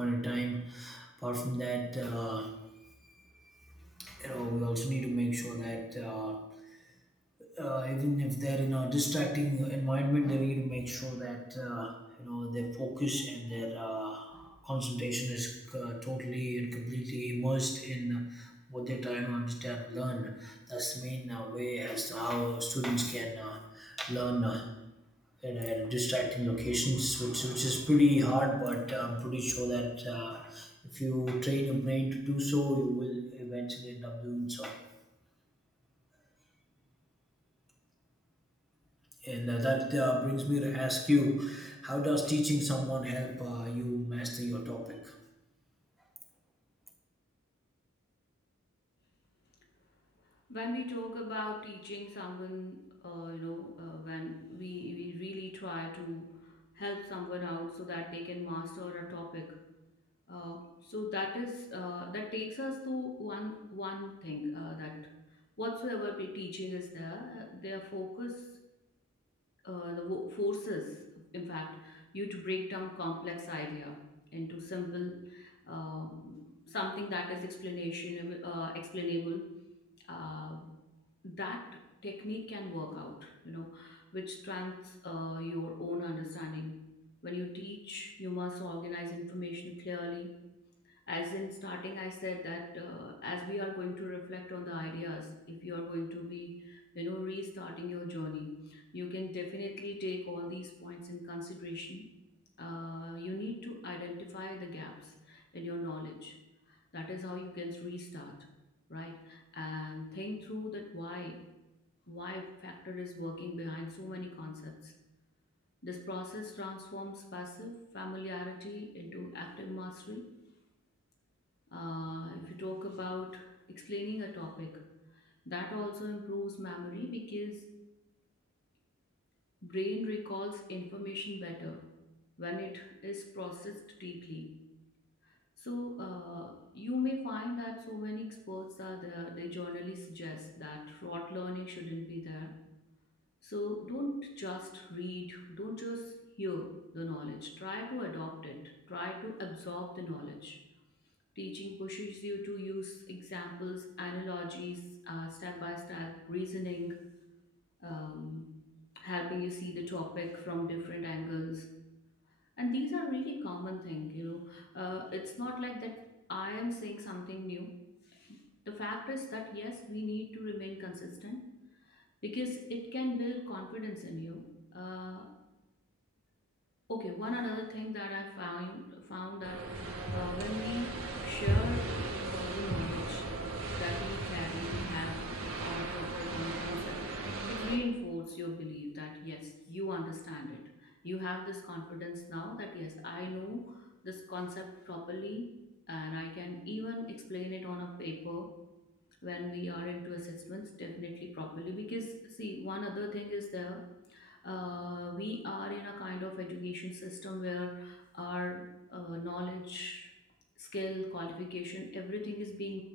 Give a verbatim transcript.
point in time. Apart from that, uh, you know, we also need to make sure that uh, uh, even if they're in a distracting environment, they need to make sure that uh, you know their focus and their uh, concentration is uh, totally and completely immersed in what they're trying to understand and learn. That's the main uh, way as to how students can uh, learn. Uh, in uh, distracting locations, which, which is pretty hard, but I'm pretty sure that uh, if you train your brain to do so, you will eventually end up doing so. And uh, that uh, brings me to ask you, how does teaching someone help uh, you master your topic? When we talk about teaching someone, uh, you know, uh, when we, we really try to help someone out so that they can master a topic, uh, so that is uh, that takes us to one one thing, uh, that whatsoever be teaching is there, uh, their focus, uh, the wo- forces, in fact, you to break down complex idea into simple, um, something that is explanation uh, explainable. uh, that technique can work out, you know, which strengthens uh, your own understanding. When you teach, you must organize information clearly. As in starting, I said that uh, as we are going to reflect on the ideas, if you are going to be, you know, restarting your journey, you can definitely take all these points in consideration. Uh, you need to identify the gaps in your knowledge. That is how you can restart, right? And think through that why why factor is working behind so many concepts. This process transforms passive familiarity into active mastery. Uh, if you talk about explaining a topic, that also improves memory because brain recalls information better when it is processed deeply. So uh, you may find that so many experts are there. They generally suggest that rote learning shouldn't be there. So don't just read, don't just hear the knowledge. Try to adopt it. Try to absorb the knowledge. Teaching pushes you to use examples, analogies, uh, step by step reasoning, um, helping you see the topic from different angles. And these are really common thing, you know. Uh, it's not like that I am saying something new. The fact is that yes, we need to remain consistent because it can build confidence in you. Uh, okay, one another thing that I found found that uh, when we share uh, the knowledge that we carry, we have on a, on a concept, it reinforces your belief that yes, you understand it. You have this confidence now that yes, I know this concept properly, and I can even explain it on a paper when we are into assessments definitely properly. Because see, one other thing is there, uh, we are in a kind of education system where our uh, knowledge, skill, qualification, everything is being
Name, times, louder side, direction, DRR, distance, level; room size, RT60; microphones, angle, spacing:
voice 1, 0.0-2.6 4.0-6.4 7.4-24.7 25.4-34.8 39.2-45.1, equal, ahead, -1 dB, 1.5 m, -33 dB
voice 2, 50.5-56.4 56.8-59.6 60.3-65.1 65.6-68.4 69.6-71.0 71.3-74.0 74.3-79.4 80.1-80.7 81.2-86.8 87.2-90.3 91.1-102.1 102.6-106.3 106.9-108.4 108.9-111.4 112.1-114.9 115.8-120.3 121.7-124.8 125.5-127.6 129.6-131.8 132.4-134.5 135.6-142.6 143.4-148.6 148.9-150.6 151.4-157.0 157.8-158.6 159.0-161.7 162.6-166.0 166.3-167.7 168.2-168.4 168.7-171.4 171.9-174.5 174.7-175.3 176.9-181.0 181.2-181.9 182.3-183.3 183.8-185.3 185.6-195.5 195.9-198.5 199.2-203.8 204.1-208.6 208.9-210.1 210.6-212.8, left 2 dB, 50° left, 1 dB, 1.9 m, -39 dB
silencio com movimento exposicao serralves, 179.4-187.8, right 2 dB, 70° right, 2.1 m, -36 dB
14.5 x 11.0 x 3.6 m, 0.98 s
head